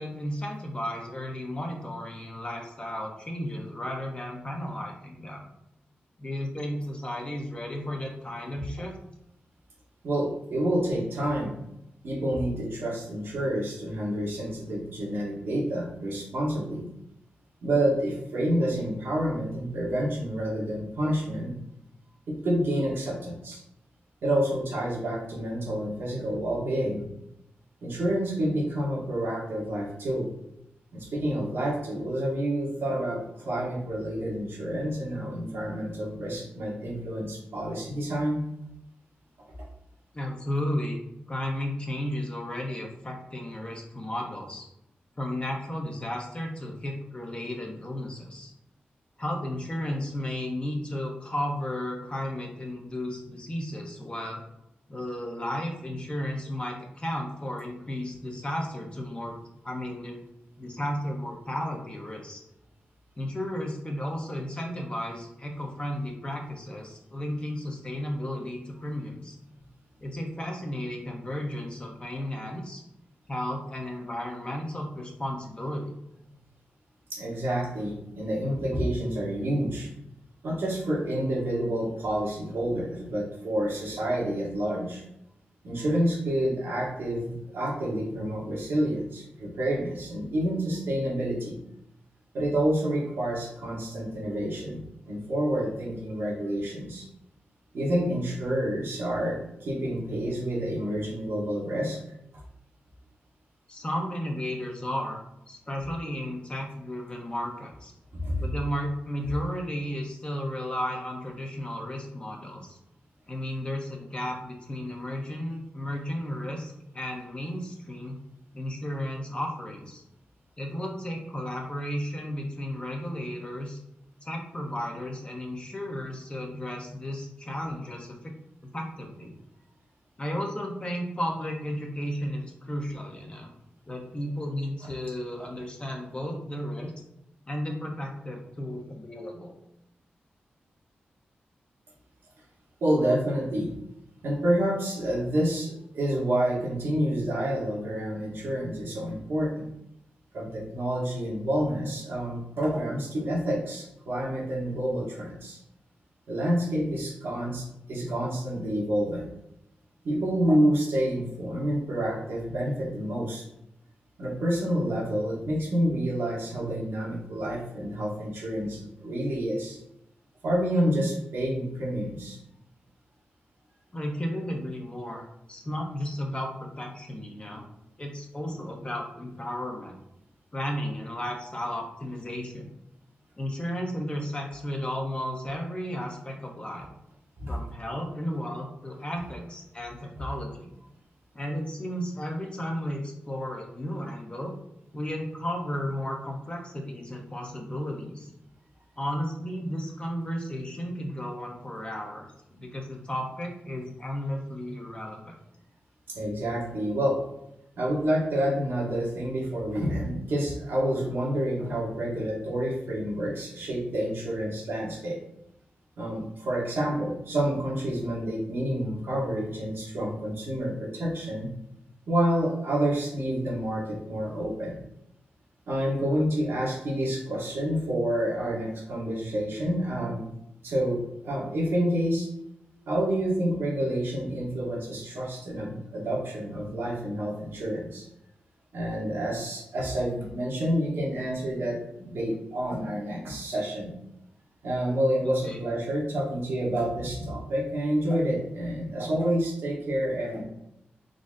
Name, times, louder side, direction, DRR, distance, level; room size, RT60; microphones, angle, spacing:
voice 1, 0.0-5.5 6.2-8.9 40.1-41.0 41.3-44.6 45.2-48.5 49.2-54.4 54.9-59.4 59.6-60.2 60.6-62.4 63.2-69.4 70.0-72.8 73.3-75.9 103.7-105.2 105.5-107.9 108.4-112.8 113.3-118.2 118.5-120.0 120.6-123.8 124.2-128.3 128.6-129.3 130.2-133.5 133.9-136.9 137.5-139.5 173.9-175.2 175.5-177.7 178.0-180.0 180.5-182.7 183.4-186.9 187.5-190.7 191.3-194.5 194.9-198.3 199.0-202.3 202.5-205.4 226.1-226.2 245.2-245.6, equal, 30° left, 1 dB, 0.9 m, -34 dB
voice 2, 10.0-11.6 12.0-16.9 17.6-21.5 22.3-23.6 24.2-27.0 27.8-30.3 30.9-38.4 77.1-79.9 80.4-85.0 85.6-91.6 92.3-97.1 97.7-102.0 108.1-108.5 135.4-135.5 142.8-143.7 144.2-149.7 150.3-155.6 156.3-159.2 160.0-163.4 164.2-169.8 170.4-172.4 187.4-187.5 206.1-207.2 207.8-215.2 216.0-221.5 222.1-224.8 225.7-230.2 230.6-232.3 232.9-238.0 238.7-243.9 244.6-250.4, right 1 dB, 85° right, -4 dB, 1.3 m, -28 dB
3.9 x 2.1 x 3.7 m, 0.85 s
cardioid pair, 70°, 4 cm